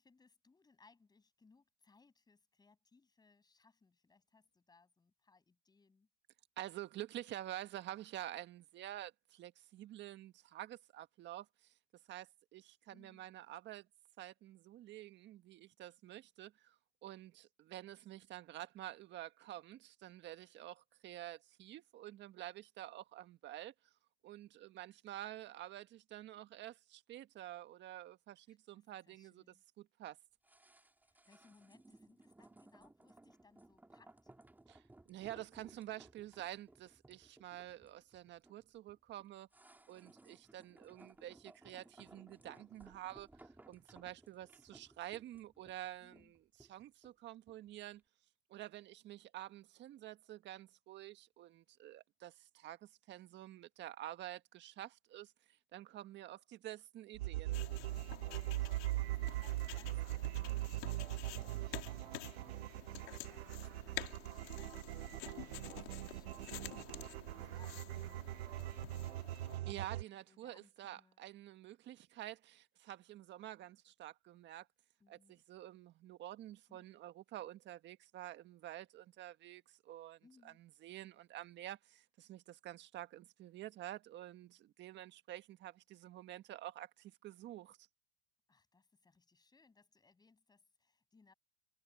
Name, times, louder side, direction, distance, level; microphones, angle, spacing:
voice 1, 0.0-6.1 12.9-13.3 28.5-29.6 31.0-34.3 46.0-46.3 58.2-68.3 70.3-71.2 75.0-75.4 76.7-76.9 80.2-80.6 88.5-91.3, left 4 dB, 10° left, 7.9 m, -69 dB
voice 2, 6.6-11.7 12.1-13.9 14.2-16.7 17.0-23.7 24.2-29.4 29.8-30.2 34.7-39.5 39.9-48.0 48.5-57.6 69.7-74.7 75.1-80.2 80.4-87.8, right 13 dB, 35° right, 1.7 m, -49 dB
sound 1, 30.4-47.7 48.0-48.1, right 2 dB, 5° right, 3.9 m, -62 dB
sound 2, 57.1-70.0, right 16 dB, 75° right, 1.4 m, -41 dB
sound 3, 57.5-69.6, left 20 dB, 70° left, 5.5 m, -51 dB
supercardioid pair, 130°, 32 cm